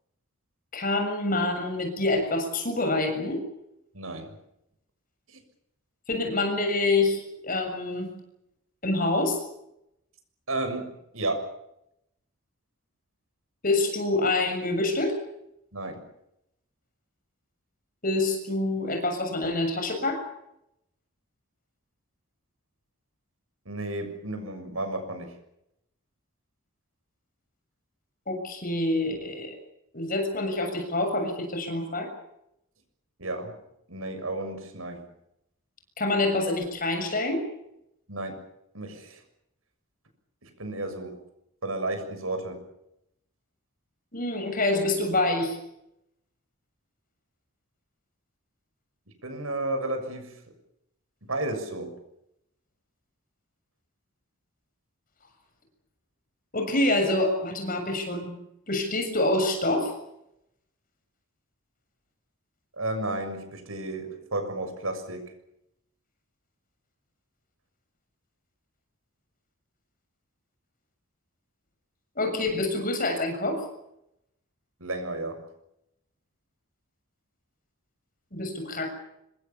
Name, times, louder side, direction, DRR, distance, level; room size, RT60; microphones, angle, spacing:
voice 1, 0.7-3.4 6.1-8.1 8.8-9.4 13.6-15.2 18.0-20.2 28.3-29.5 29.9-32.1 36.0-37.4 44.1-45.6 56.5-58.4 58.7-59.9 72.2-73.6 78.3-78.9, left 2 dB, 40° left, 5 dB, 7.0 m, -26 dB
voice 2, 3.9-4.3 5.3-5.4 10.5-11.5 15.7-16.0 23.7-25.3 33.2-33.5 33.9-35.0 38.1-38.5 38.7-39.2 40.4-41.2 41.6-42.6 49.2-50.3 51.3-52.0 62.8-65.3 74.8-75.5, right 2 dB, 80° right, 7 dB, 6.9 m, -32 dB
27.0 x 22.0 x 7.3 m, 0.81 s
head